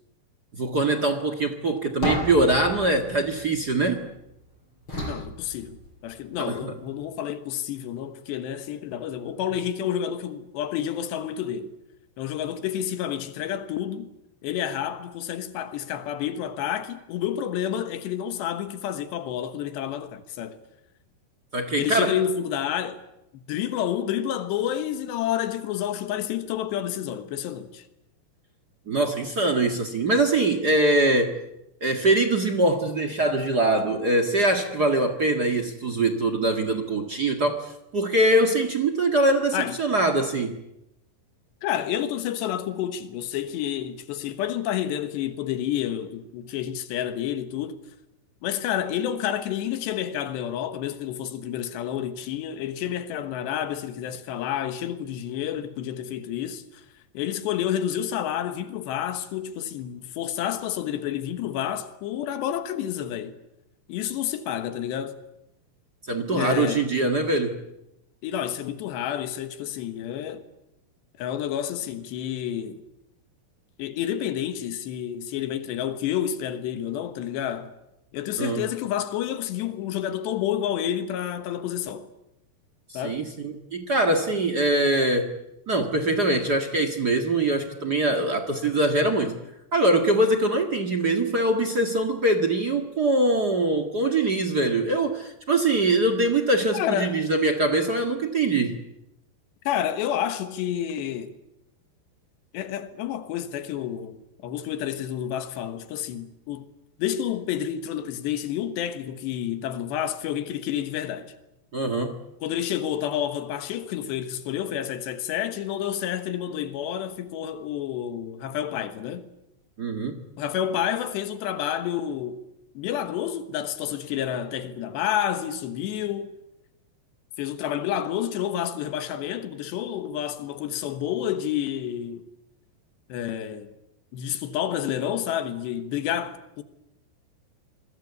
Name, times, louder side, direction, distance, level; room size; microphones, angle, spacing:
voice 1, 0.5-4.1 6.4-6.7 21.5-22.1 28.9-31.4 31.8-40.6 66.1-67.6 78.4-78.6 82.9-85.3 85.7-89.4 89.7-98.8 111.7-112.2 119.8-120.2, right 2 dB, 45° right, 1.2 m, -23 dB
sound 1, 2.0-4.2 4.9-6.3, left 1 dB, 30° left, 8.8 m, -32 dB
voice 2, 5.0-11.7 12.2-14.1 14.4-20.6 21.8-23.0 23.3-27.8 39.5-39.8 41.6-47.8 48.4-56.8 57.1-63.4 63.9-65.2 66.3-66.8 68.2-70.4 71.2-72.8 73.8-77.7 78.1-82.1 82.9-83.2 96.7-97.2 99.7-101.4 102.5-106.7 107.0-111.3 112.4-119.3 120.4-122.4 122.7-126.4 127.4-132.3 133.1-133.7 134.1-136.6, left 10 dB, 85° left, 3.6 m, -29 dB
27.5 x 22.0 x 8.3 m
omnidirectional pair, 4.8 m